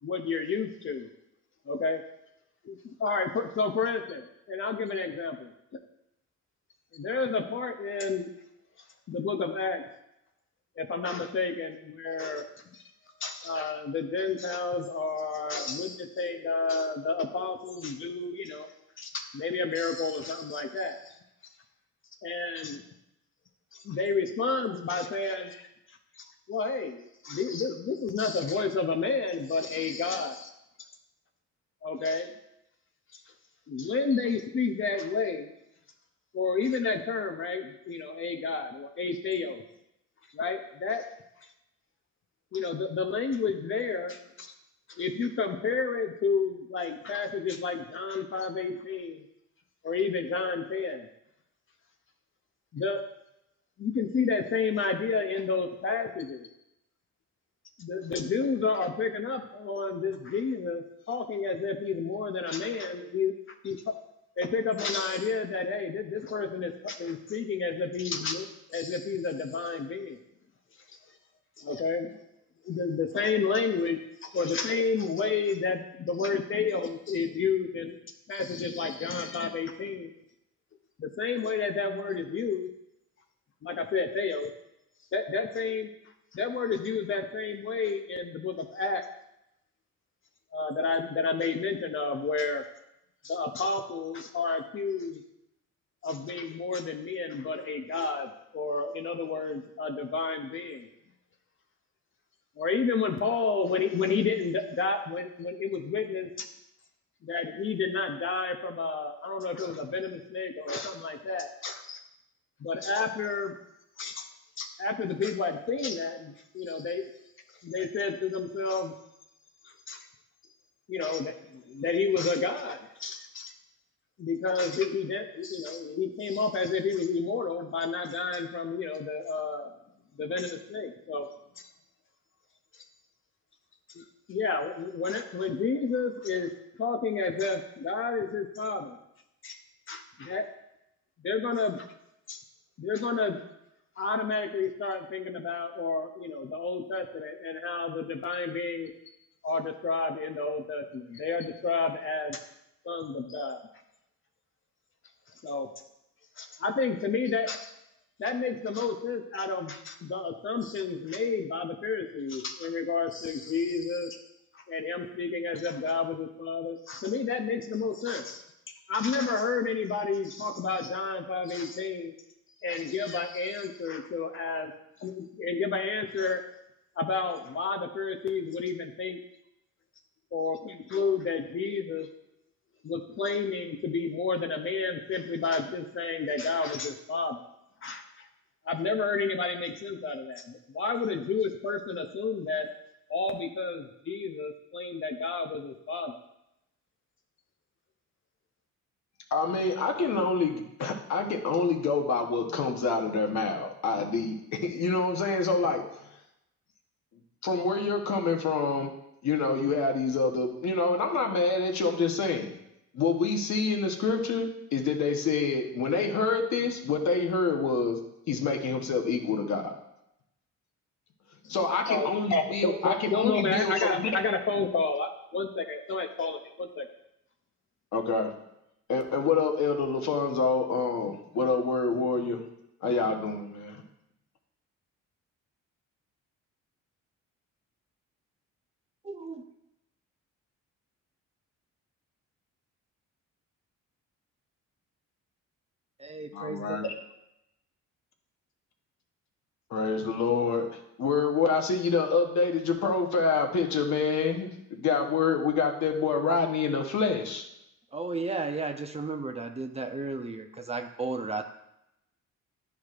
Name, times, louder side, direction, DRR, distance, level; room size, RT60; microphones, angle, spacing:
voice 1, 0.0-1.1 1.7-2.0 2.6-5.5 6.9-8.3 9.1-9.8 10.8-12.5 12.7-12.8 13.2-21.2 22.2-22.8 23.7-25.7 26.2-30.5 31.8-32.3 33.1-33.2 33.7-35.5 36.3-39.6 40.3-41.1 41.4-41.5 42.5-44.5 44.9-49.2 49.8-51.1 52.7-53.0 53.8-56.5 57.8-63.3 63.6-63.9 64.4-70.2 70.9-71.0 71.6-72.2 72.6-78.0 78.3-80.1 81.0-82.7 83.6-84.5 85.1-85.9 86.3-89.1 90.5-92.6 93.2-95.2 96.0-100.9 102.6-106.5 107.2-112.0 112.6-113.6 114.0-114.3 114.6-117.1 117.6-118.9 119.6-120.1 120.9-123.5 124.2-129.7 130.2-131.3 132.7-132.8 133.9-136.5 136.8-139.0 139.4-139.6 139.9-140.5 141.2-141.9 142.3-142.4 142.8-143.4 144.0-148.9 149.4-152.4 152.8-153.6 155.4-155.7 156.4-157.7 158.2-164.2 164.5-168.4 168.9-172.1 172.6-174.7 175.0-176.4 177.0-179.2 180.3-182.1 182.8-187.4 187.8-188.3 188.7-192.7 193.1-196.2 221.4-221.6 221.9-222.1 222.6-226.9, left 5 dB, 45° left, 6 dB, 0.6 m, -31 dB
voice 2, 199.3-205.8 207.4-208.9 209.2-212.6 212.9-218.0 218.3-219.8 221.5-224.1 227.9-228.3 228.9-232.4 232.8-233.8 246.3-246.9 249.7-250.7 251.0-257.4, left 4 dB, 65° left, 3 dB, 1.0 m, -27 dB
voice 3, 239.0-239.4 246.0-246.8 257.9-261.4, right 3 dB, 20° right, 6 dB, 0.6 m, -34 dB
10.0 x 4.7 x 2.5 m, 0.82 s
cardioid pair, 90°, 30 cm